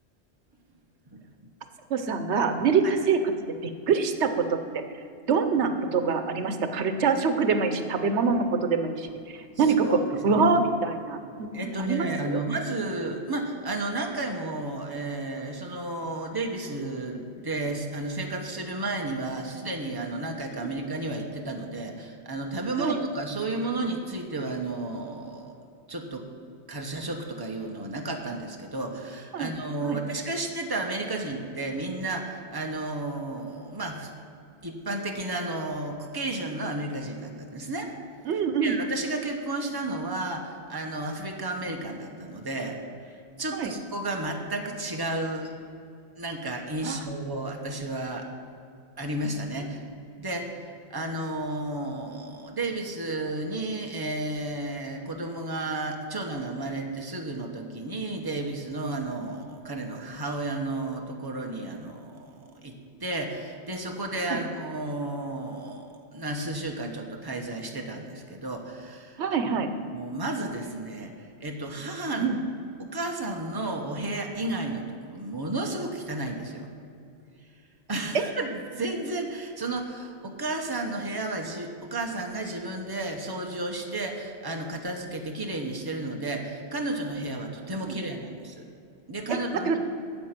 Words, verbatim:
敦子さんがアメリカ生活でびっくりしたことってどんなことがありました？カルチャーショックでもいいし、食べ物のことでもいいし、何かこう、うわーみたいな、えっとあります？ね、あの、まず、ま、あの、何回も、えーその、デイビスで、あの、生活する前には、すでに、あの、何回かアメリカには行ってたので、あの、食べ物とはい。かそういうものについては、あの、ちょっと、カルチャーショックとかいうのはなかったんですけど、はい。あの、はい。私が知ってたアメリカ人ってみんな、あの、まあ、一般的な、あの、コケージョンのアメリカ人だったんですね。うんうで、ん。私が結婚したのは、あの、アフリカンアメリカンだったので、ちょっとはい。そこが全く違う、なんか印あ、象を私はありましたね。で、あの、デイビスに、えー子供が、長男が生まれてすぐの時に、デイビスの、あの、彼の母親のところに、あの、行って、で、そこで、あはい。の、な数週間ちょっと滞在してたんですけど、はいはい。もうまずですね、えっと、母、うん。お母さんのお部屋以外のところ、ものすごく汚いんですよ。全然、その、お母さんの部屋はじ、お母さんが自分で掃除をして、あの、片付けてきれいにしてるので、彼女の部屋はとてもきれいなんです。で、彼え、女の、待ってください。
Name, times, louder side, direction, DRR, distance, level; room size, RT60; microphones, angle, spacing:
voice 1, 1.9-3.3 3.6-4.8 5.3-10.0 10.2-11.5 11.8-12.4 22.8-23.0 29.3-29.5 29.8-30.0 38.3-38.8 43.5-43.7 46.8-47.0 64.3-64.4 69.2-69.7 72.2-72.4 87.9-88.0 89.7-89.8, right 5 dB, 90° right, 8 dB, 1.1 m, -25 dB
voice 2, 9.6-10.0 10.3-10.4 11.5-25.5 25.9-26.3 26.7-34.1 34.6-37.9 38.6-42.8 43.0-45.5 46.2-48.3 49.0-49.8 50.2-62.7 63.0-69.2 69.9-72.3 72.8-76.7 77.9-88.6 89.1-89.8, right 2 dB, 20° right, 2 dB, 1.1 m, -32 dB
12.5 x 8.3 x 6.0 m, 2.5 s
omnidirectional pair, 1.1 m